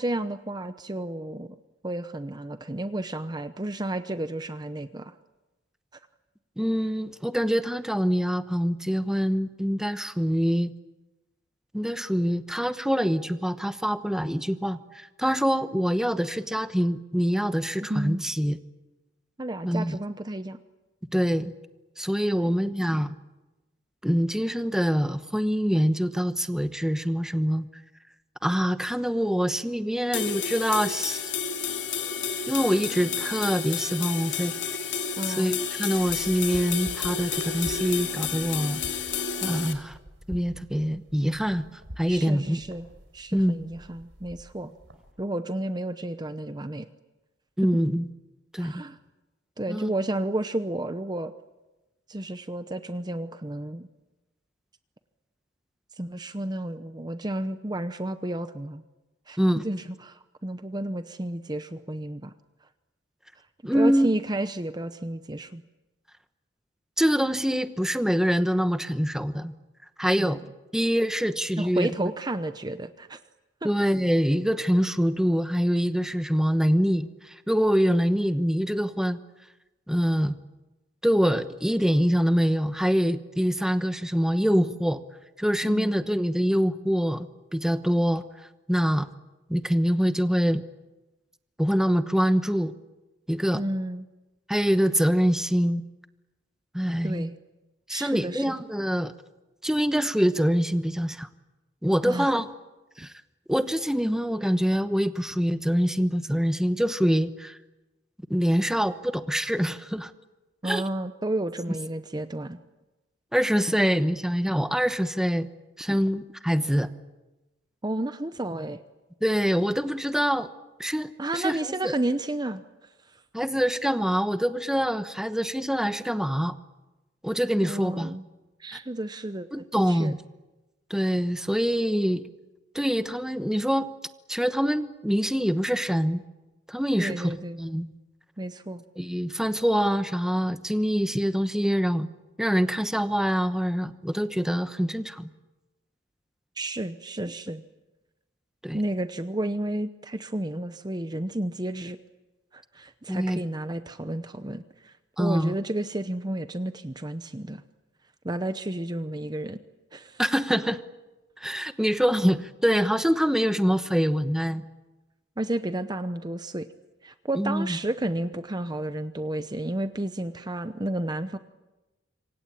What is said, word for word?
这样的话就会很难了，肯定会伤害，不是伤害这个就是伤害那个啊。嗯，我感觉他找李亚鹏结婚应该属于，应该属于他说了一句话，他发布了一句话，他说我要的是家庭，你要的是传嗯，奇。他俩价值嗯，观不太一样。对，所以我们俩，嗯，今生的婚姻缘就到此为止，什么什么啊，看得我心里面就知道喜因为我一直特别喜欢王菲，所以嗯，看得我心里面她的这个东西搞得我，呃，特别特别遗憾，还有一点难过。是是是是嗯很遗憾，没错。如果中间没有这一段，那就完美了。嗯，对，对，就嗯我想，如果是我，如果就是说在中间，我可能怎么说呢？我我这样晚上说话不腰疼啊，就嗯是说可能不会那么轻易结束婚姻吧，不要轻嗯，易开始，也不要轻易结束。这个东西不是每个人都那么成熟的。还有，对，第一是取那回决于头看了觉得，对，一个成熟度，还有一个是什么能力。如果我有能力离这个婚，嗯，对我一点影响都没有。还有第三个是什么诱惑，就是身边的嗯对你的诱惑比较多，那你肯定会就会不会那么专注。一个，嗯，还有一个责任心，哎，对，像是的，是的，你这样的就应该属于责任心比较强。我的话，啊，我之前离婚，我感觉我也不属于责任心不责任心，就属于年少不懂事。啊，都有这么一个阶段。二十岁，你想一下，我二十岁生孩子，哦，那很早哎。对，我都不知道生啊，那生孩你现在很子年轻啊。孩子是干嘛，我都不知道孩子生下来是干嘛。我就跟你说吧，嗯，是的，是的，不的确。懂。对，所以对于他们，你说，其实他们明星也不是神，他们也是普通对对对，人。没错。你犯错啊啥，经历一些东西让让人看笑话呀，或者是我都觉得很正常。是是是，那对个只不过因为太出名了，所以人尽皆知，才可以对，拿来讨论讨论。不过我觉得嗯，这个谢霆锋也真的挺专情的，来来去去就这么一个人。你说对，好像他没有什么绯闻哎。而且比他大那么多岁。不过当嗯时肯定不看好的人多一些，因为毕竟他那个男方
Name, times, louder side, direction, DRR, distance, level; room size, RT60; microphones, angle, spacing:
voice 1, 0.0-1.6 1.8-5.1 17.9-18.2 19.4-20.6 22.3-22.5 35.2-35.6 42.1-42.9 43.1-44.7 45.2-46.9 48.6-49.0 49.6-51.3 52.1-53.9 56.0-58.8 59.3-62.3 63.7-65.6 70.2-70.4 71.6-73.2 73.6-73.7 85.6-85.9 93.5-94.1 97.0-97.3 97.9-98.5 102.0-102.3 103.0-103.1 110.6-112.6 115.9-116.0 117.8-118.8 121.2-122.6 127.6-128.2 128.6-129.5 129.9-130.2 137.0-137.6 138.4-138.8 146.6-147.6 148.7-152.0 152.5-157.6 158.2-159.6 159.9-160.2 165.4-166.7 167.0-171.4, right 1 dB, 25° right, 10 dB, 0.8 m, -31 dB
voice 2, 6.6-10.7 11.7-18.6 19.6-20.0 21.1-21.5 22.0-23.1 24.0-27.7 28.4-31.2 32.5-34.5 35.3-38.8 39.4-40.0 40.3-41.6 42.0-42.6 43.3-43.6 47.6-48.1 48.5-48.7 49.7-49.9 59.4-59.6 63.6-64.2 67.0-69.5 70.0-70.4 70.7-72.1 73.6-79.2 79.9-80.4 81.0-85.0 85.4-87.3 87.5-88.2 88.7-89.1 89.5-90.6 91.6-92.7 93.3-93.6 94.5-95.8 96.7-97.3 97.9-99.1 99.6-101.3 101.8-102.5 103.0-103.1 103.5-107.6 108.3-110.1 110.6-110.8 113.3-115.5 115.8-116.9 119.2-120.5 120.8-121.6 121.8-121.9 123.3-126.5 127.2-128.2 129.5-130.2 130.9-132.3 132.7-133.9 134.3-136.2 136.7-137.9 139.0-142.1 142.4-145.3 148.6-148.8 153.1-153.4 155.2-155.6 160.2-160.8 161.4-164.6 167.4-167.8, equal, 5° right, 10 dB, 1.0 m, -25 dB
sound 1, 30.1-39.7, left 7 dB, 80° left, 2.7 m, -31 dB
sound 2, 35.9-45.1, equal, 75° right, 4.0 m, -47 dB
27.0 x 24.5 x 8.6 m, 1.1 s
head